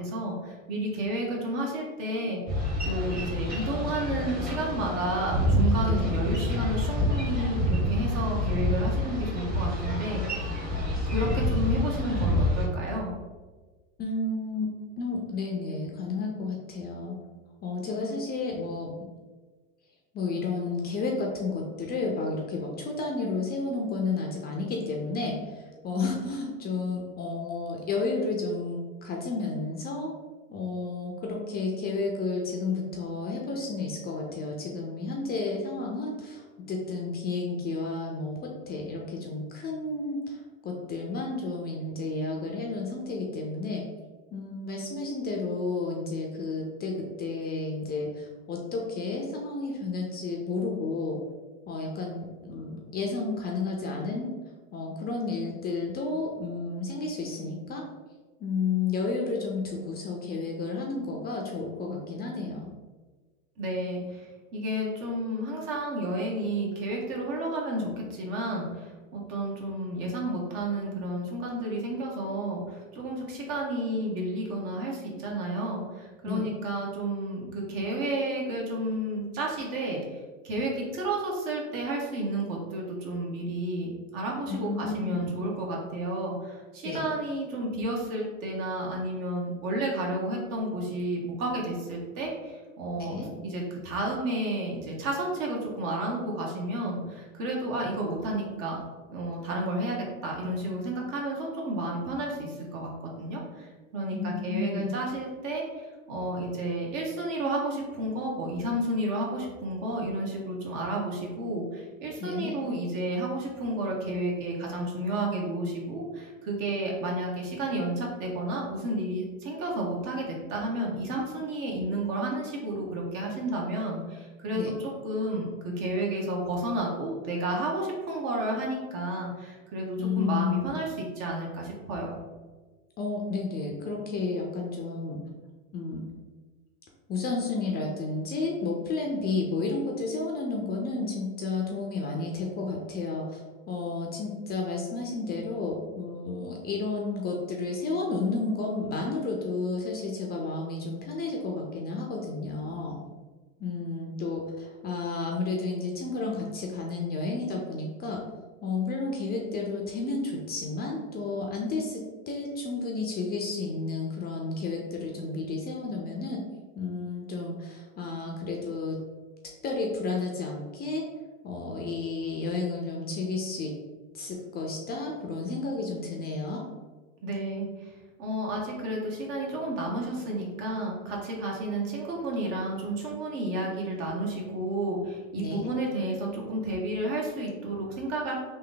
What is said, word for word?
그래서 미리 계획을 좀 하실 때 또 이제 이동하는 시간마다 중간에 좀 여유 시간을 충분히 이렇게 해서 계획을 하시는 게 좋을 것 같은데 그렇게 좀 해 보시는 건 어떨까요? 음. 어 네네. 가능할 것 같아요. 어 제가 사실 뭐 뭐 이런 계획 같은 것들을 막 이렇게 막 초 단위로 세워 놓은 거는 아직 아니기 때문에 어 좀 어 여유를 좀 가지면서 어 그렇게 계획을 지금부터 해볼 수는 있을 것 같아요. 지금 현재 상황은 어쨌든 비행기와 뭐 호텔 이렇게 좀 큰 것들만 좀 이제 예약을 해 놓은 상태이기 때문에 음 말씀하신 대로 이제 그때그때 이제 어떻게 상황이 변할지 모르고 어 약간 음 예상 가능하지 않은 어 그런 일들도 음 생길 수 있으니까 음 여유를 좀 두고서 계획을 하는 거가 좋을 것 같긴 하네요. 네. 이게 좀 항상 여행이 계획대로 흘러가면 좋겠지만 어떤 좀 예상 못하는 그런 순간들이 생겨서 조금씩 시간이 밀리거나 할 수 있잖아요. 네. 그러니까 좀 그 계획을 좀 짜시되 계획이 틀어졌을 때 할 수 있는 것들도 좀 미리 알아보시고 가시면 음. 좋을 것 같아요. 네. 시간이 좀 비었을 때나 아니면 원래 가려고 했던 곳이 못 가게 됐을 때 어 네. 이제 그다음에 이제 차선책을 쪼끔 알아 놓고 가시면 그래도 '아 이거 못하니까 어 다른 걸 해야겠다.' 이런 식으로 생각하면서 쪼금 마음이 편할 수 있을 것 같거든요. 그러니까 계획을 음. 짜실 때 어 이제 일 순위로 하고 싶은 거 뭐 이삼 순위로 하고 싶은 거 이런 식으로 좀 알아보시고 일 네. 순위로 이제 하고 싶은 거를 계획에 가장 중요하게 놓으시고 그게 만약에 시간이 연착되거나 무슨 일이 생겨서 못 하게 됐다 하면 이삼 순위에 있는 걸 하는 식으로 그렇게 하신다면 그래도 네. 쪼끔 그 계획에서 벗어나도 내가 하고 싶은 거를 하니까 그래도 쪼끔 마음이 음. 편할 수 있지 않을까 싶어요. 어 네네. 그렇게 약간 좀 음 우선순위라든지 뭐 플랜 B 뭐 이런 것들 세워 놓는 거는 진짜 도움이 많이 될 것 같아요. 어 진짜 말씀하신 대로 어 이런 것들을 세워 놓는 것만으로도 사실 제가 마음이 좀 편해질 것 같기는 하거든요. 음 또 아 아무래도 이제 친구랑 같이 가는 여행이다 보니까 어 물론 계획대로 되면 좋지만 또 안 됐을 때 충분히 즐길 수 있는 그런 계획들을 좀 미리 세워 놓으면은 음 좀 아 그래도 특별히 불안하지 않게 어 '이 여행을 좀 즐길 수 있을 것이다.' 그런 생각이 좀 드네요. 네. 어 아직 그래도 시간이 쪼금 남으셨으니까 같이 가시는 친구분이랑 좀 충분히 이야기를 나누시고 이 네. 부분에 대해서 쪼끔 대비를 할 수 있도록 생각을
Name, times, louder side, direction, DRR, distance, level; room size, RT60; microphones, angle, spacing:
voice 1, 0.0-2.6 2.8-10.4 11.1-13.1 63.6-80.0 80.4-98.8 99.1-132.2 177.2-177.9 178.2-188.4, right 1 dB, 60° right, -1 dB, 1.3 m, -31 dB
Boat Water vehicle, 2.5-12.7, left 1 dB, 20° right, 1.0 m, -27 dB
voice 2, 5.8-6.1 14.0-14.7 15.0-17.2 17.6-18.9 20.1-30.1 30.5-38.4 38.7-40.4 40.6-43.8 44.3-51.2 51.7-54.3 54.7-57.8 58.4-62.7 76.2-76.5 84.5-85.3 86.8-87.0 93.0-93.3 104.1-104.9 112.2-112.6 124.5-124.7 130.0-130.8 133.0-135.2 135.7-136.0 137.1-143.4 143.7-153.0 153.6-158.2 158.6-166.4 166.7-169.0 169.6-171.0 171.4-173.7 174.1-176.6 185.4-185.7, left 3 dB, 25° left, 0 dB, 0.5 m, -32 dB
3.4 x 2.6 x 3.9 m, 1.3 s
hypercardioid pair, 110°, 42 cm